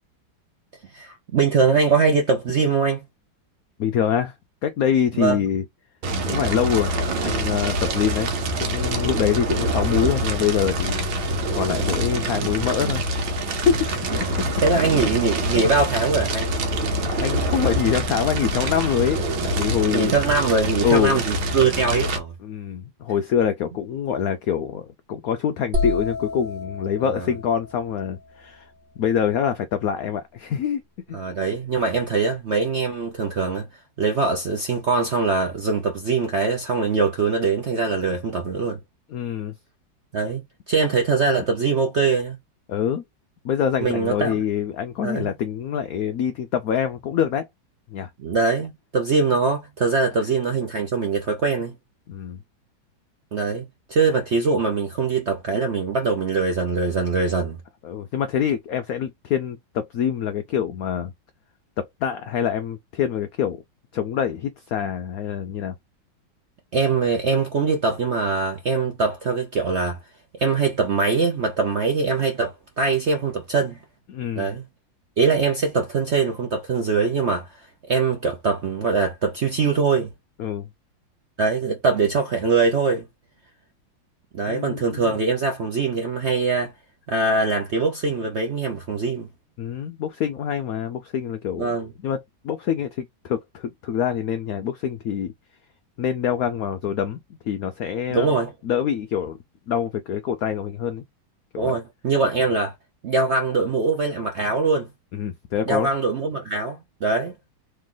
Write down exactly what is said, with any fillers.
Bình thường anh có hay đi tập gym không anh? Bình thường á, cách đây thì Vâng. cũng phải lâu rồi anh ờ, tập gym đấy. Cũng lúc đấy thì cũng có sáu múi rồi, nhưng mà bây giờ thì còn lại mỗi hai múi mỡ thôi. Thế là anh nghỉ nghỉ nghỉ bao tháng rồi hả anh? Anh không phải nghỉ theo tháng mà nghỉ theo năm rồi ấy, tại vì Nghỉ hồi theo năm rồi, nghỉ theo ồ năm thì cơ teo hết rồi. ừm, hồi xưa là kiểu cũng gọi là kiểu cũng có chút thành tựu, nhưng cuối cùng lấy vợ Ờ, sinh con xong là bây giờ chắc là phải tập lại em ạ. ờ, đấy, nhưng mà em thấy á, mấy anh em thường thường á, lấy vợ s- sinh con xong là dừng tập gym cái xong là nhiều thứ nó đến thành ra là lười không tập nữa luôn. Ừm, Đấy, chứ em thấy thật ra là tập gym ok nhá. ừ, bây giờ rảnh Mình rảnh nó rồi tạo thì anh có thể đấy, là tính lại đi, đi tập với em cũng được đấy nhỉ. đấy, tập gym nó thật ra là tập gym nó hình thành cho mình cái thói quen ấy. Ừm. Đấy, chứ mà thí dụ mà mình không đi tập cái là mình bắt đầu mình lười dần lười dần lười dần. Ừ, nhưng mà thế thì em sẽ thiên tập gym là cái kiểu mà tập tạ, hay là em thiên về cái kiểu chống đẩy hít xà, hay là như nào? em em cũng đi tập nhưng mà em tập theo cái kiểu là em hay tập máy ấy. Mà tập máy thì em hay tập tay chứ em không tập chân. Ừ. Đấy, ý là em sẽ tập thân trên mà không tập thân dưới, nhưng mà em kiểu tập gọi là tập chiêu chiêu thôi. Ừ. Đấy, tập để cho khỏe người thôi. Đấy, còn thường thường thì em ra phòng gym thì em hay à, à, làm tí boxing với mấy anh em ở phòng gym. Ừ. Boxing cũng hay mà, boxing là kiểu, Vâng. nhưng mà boxing ấy thì thực thực thực ra thì nên nhảy boxing thì nên đeo găng vào rồi đấm thì nó sẽ Đúng rồi. đỡ bị kiểu đau về cái cổ tay của mình hơn ấy. Kiểu Đúng vậy. rồi, như bọn em là đeo găng đội mũ với lại mặc áo luôn. Ừ, thế là đeo có găng đội mũ mặc áo đấy.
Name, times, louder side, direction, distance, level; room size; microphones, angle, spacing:
voice 1, 0.9-3.1 5.1-5.4 12.8-12.9 14.4-16.5 19.9-22.3 27.1-27.2 31.1-33.7 34.0-38.8 40.1-40.4 40.7-42.4 43.8-44.4 45.0-45.3 48.2-51.7 53.3-57.6 66.7-70.0 70.4-73.8 74.4-74.6 75.2-77.5 77.9-80.1 81.4-83.1 84.3-86.7 87.1-89.3 91.6-91.9 98.1-98.5 101.6-102.7 103.0-104.9 105.7-107.3, right 4 dB, 60° right, 0.7 m, -22 dB
voice 2, 3.8-4.3 4.6-5.6 6.3-8.3 8.6-11.0 11.5-13.0 13.5-14.5 17.1-20.1 20.8-21.2 22.4-28.7 29.0-30.8 39.1-39.6 42.7-43.0 43.4-47.5 47.9-48.1 52.1-52.4 57.8-61.1 61.8-63.6 63.9-65.7 74.1-74.5 80.4-80.7 84.5-85.1 89.6-91.7 92.0-95.3 96.0-97.2 97.4-98.3 98.6-99.4 99.7-101.0 101.5-101.7 105.1-105.9, left 8 dB, 85° left, 0.7 m, -25 dB
Fire, 6.0-22.2, right 1 dB, 90° right, 1.7 m, -25 dB
sound 1, 25.7-29.5, left 3 dB, 40° right, 1.2 m, -31 dB
3.3 x 3.2 x 3.8 m
omnidirectional pair, 2.1 m